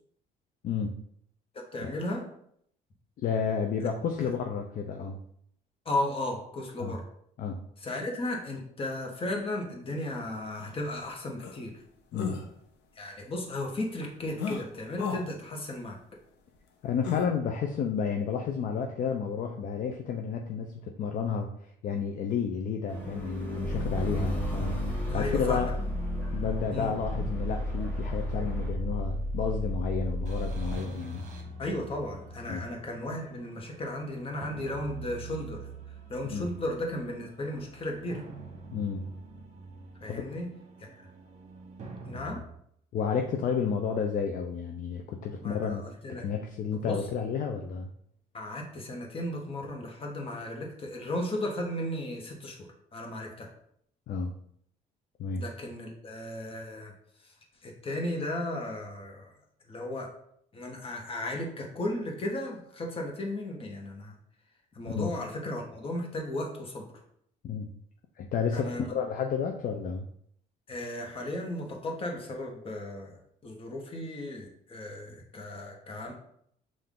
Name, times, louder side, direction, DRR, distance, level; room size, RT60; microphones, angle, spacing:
voice 1, 0.6-1.0 1.8-1.9 3.2-5.2 6.8-7.0 7.4-7.6 12.1-12.3 16.8-25.7 26.3-31.3 32.5-32.7 36.3-36.5 38.7-39.1 40.1-40.2 42.9-45.8 46.1-47.9 54.1-54.3 55.2-55.4 65.0-65.1 67.4-67.7 68.2-70.1, left 6 dB, 55° left, 3 dB, 0.5 m, -31 dB
voice 2, 1.7-2.2 4.2-4.3 5.8-7.0 7.8-11.7 13.0-16.0 25.1-25.7 26.7-26.9 31.6-35.6 36.1-38.2 40.0-40.5 42.1-42.4 45.4-46.2 46.7-47.0 48.3-52.6 52.9-53.5 55.3-56.9 57.6-59.3 59.7-60.1 60.5-64.1 64.7-66.8 68.5-68.8 70.7-73.2 73.4-76.1, left 1 dB, 35° left, 1 dB, 1.2 m, -35 dB
sound 1, 10.6-10.7 11.4-11.6 12.1-12.5 14.4-14.6 15.0-15.2 17.0-17.3, left 6 dB, 85° left, 0.7 m, -34 dB
sound 2, 22.9-28.7, equal, 10° left, 1.1 m, -39 dB
sound 3, 23.6-42.4, equal, 45° right, 1.1 m, -36 dB
5.6 x 2.6 x 3.6 m, 0.69 s
cardioid pair, 110°, 17 cm